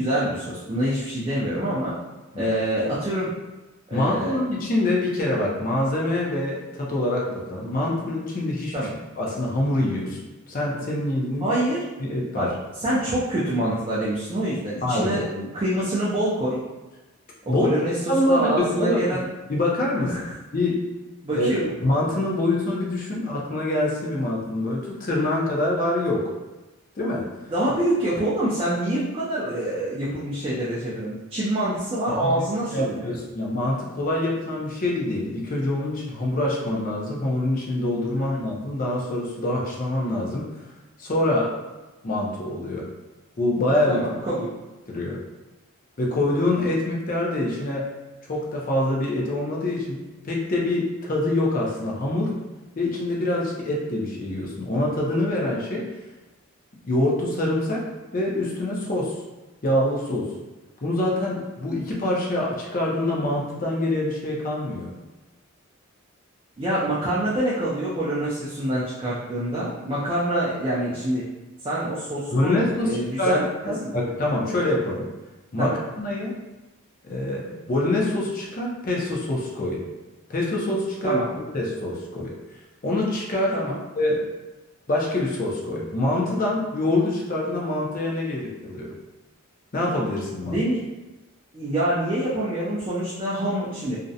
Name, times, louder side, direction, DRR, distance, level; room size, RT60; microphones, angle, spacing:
voice 1, 0.0-1.9 2.4-3.3 3.9-4.4 8.7-9.0 11.4-11.8 12.4-16.6 17.4-18.0 18.3-19.3 20.0-20.2 21.2-21.7 27.5-33.2 43.9-44.5 66.6-71.2 71.6-73.9 75.6-75.8 81.0-81.3 83.5-83.8 90.4-90.8 91.5-94.0, right 1 dB, 25° right, -8 dB, 0.3 m, -26 dB
voice 2, 3.9-8.7 9.2-10.2 10.5-11.5 12.0-12.5 14.8-15.2 17.5-17.7 18.1-19.0 19.5-20.2 20.5-20.8 21.3-21.5 21.8-26.3 27.0-27.3 32.1-40.5 41.0-41.5 42.0-42.8 43.4-44.1 44.9-45.2 46.0-47.9 48.3-52.3 52.8-55.9 56.9-57.8 58.1-59.1 59.6-60.3 60.8-64.9 72.3-75.1 75.5-76.4 77.0-79.8 80.3-82.3 82.8-83.6 84.0-84.3 84.9-88.9 89.7-90.6, left 1 dB, 40° left, -3 dB, 0.5 m, -25 dB
2.4 x 2.0 x 2.6 m, 1.1 s
head